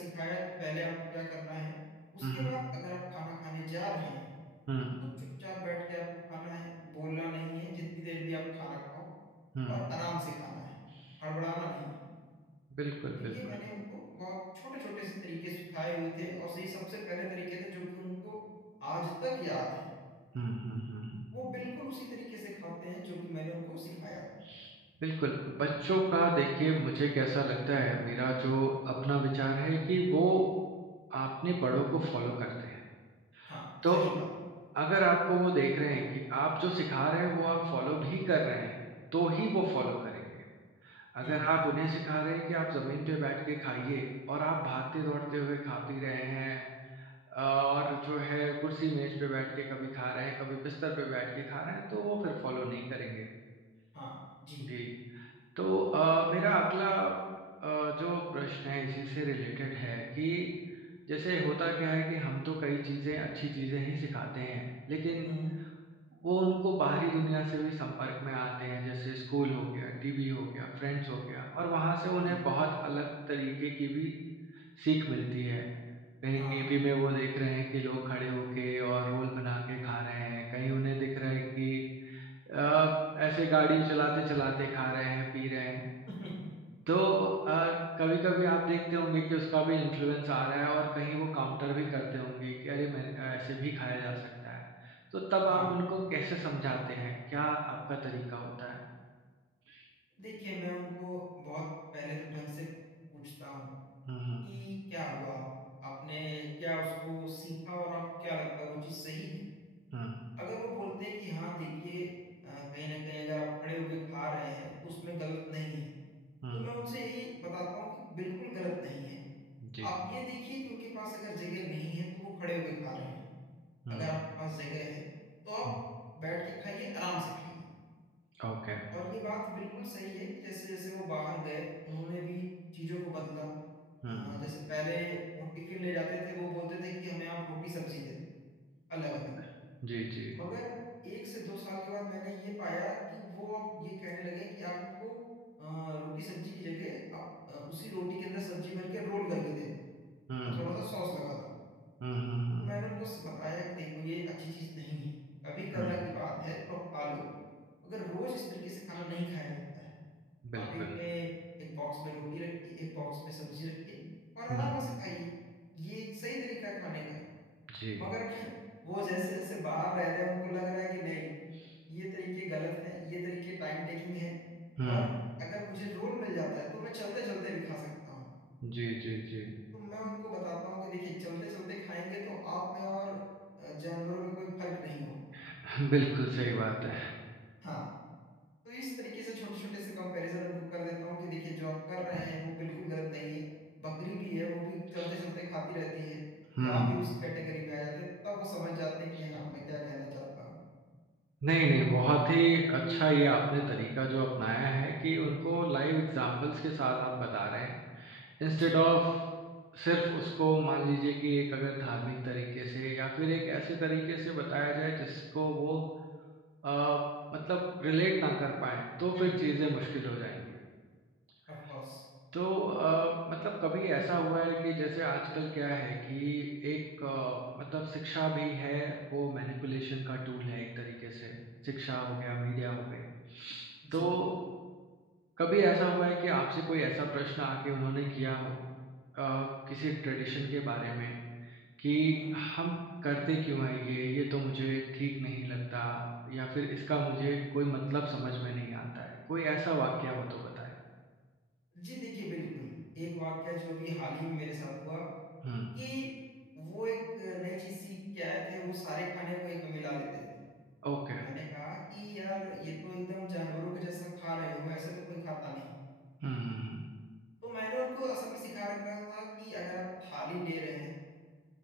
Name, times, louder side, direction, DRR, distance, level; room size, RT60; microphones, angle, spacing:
voice 1, 0.0-1.7 2.1-4.3 5.2-9.1 9.7-10.8 11.2-11.9 13.2-18.4 18.8-19.9 21.3-24.2 33.5-34.2 41.2-41.4 53.9-54.2 54.4-54.7 65.2-65.5 72.2-72.4 76.3-76.7 86.0-86.5 95.5-95.7 100.2-102.7 103.1-103.7 104.4-105.4 105.8-109.4 110.4-112.1 112.4-115.9 116.5-119.2 119.8-123.3 123.9-125.0 125.4-125.7 126.1-127.6 128.9-132.4 132.7-133.5 134.1-138.2 138.9-139.3 140.3-140.7 141.0-145.2 145.6-149.7 150.4-151.5 152.6-155.1 155.4-157.3 157.8-159.9 160.5-161.3 161.6-164.0 164.3-165.3 165.7-167.2 168.0-168.5 168.8-171.3 171.9-174.4 174.8-175.1 175.4-178.3 179.7-183.2 183.6-185.2 187.6-187.9 188.6-193.4 193.8-196.2 196.6-200.6 208.5-208.7 219.1-219.4 221.5-222.0 233.8-234.1 242.0-242.3 251.7-255.1 255.7-256.1 256.5-260.4 261.1-265.7 267.4-270.9, equal, 80° left, -6 dB, 1.2 m, -39 dB
voice 2, 2.2-2.5 4.7-5.0 9.5-9.8 10.9-11.2 12.7-13.3 20.3-21.2 24.4-24.7 25.0-30.5 31.1-32.8 33.3-34.0 34.7-38.8 39.1-40.5 40.8-46.7 46.9-53.3 54.7-55.3 55.6-57.2 57.6-65.3 65.6-65.7 66.2-74.1 74.5-75.7 76.2-85.8 86.9-98.8 99.7-99.8 104.1-104.4 109.9-110.2 116.4-116.7 119.6-119.9 123.9-124.1 125.7-125.8 128.4-128.9 134.0-134.3 139.8-140.4 150.3-150.6 152.0-152.7 155.7-155.9 160.4-160.9 164.5-164.7 167.7-168.0 171.6-171.7 174.8-175.1 178.6-179.5 185.3-187.1 192.1-192.2 195.0-195.1 196.5-196.9 201.4-209.3 209.7-215.8 216.6-217.0 217.3-220.6 221.6-221.7 222.3-234.3 235.4-238.6 239.1-250.7 255.4-255.7 260.8-261.3 266.2-266.8, right 3 dB, 65° right, 1 dB, 0.3 m, -32 dB
4.2 x 3.8 x 2.3 m, 1.4 s
head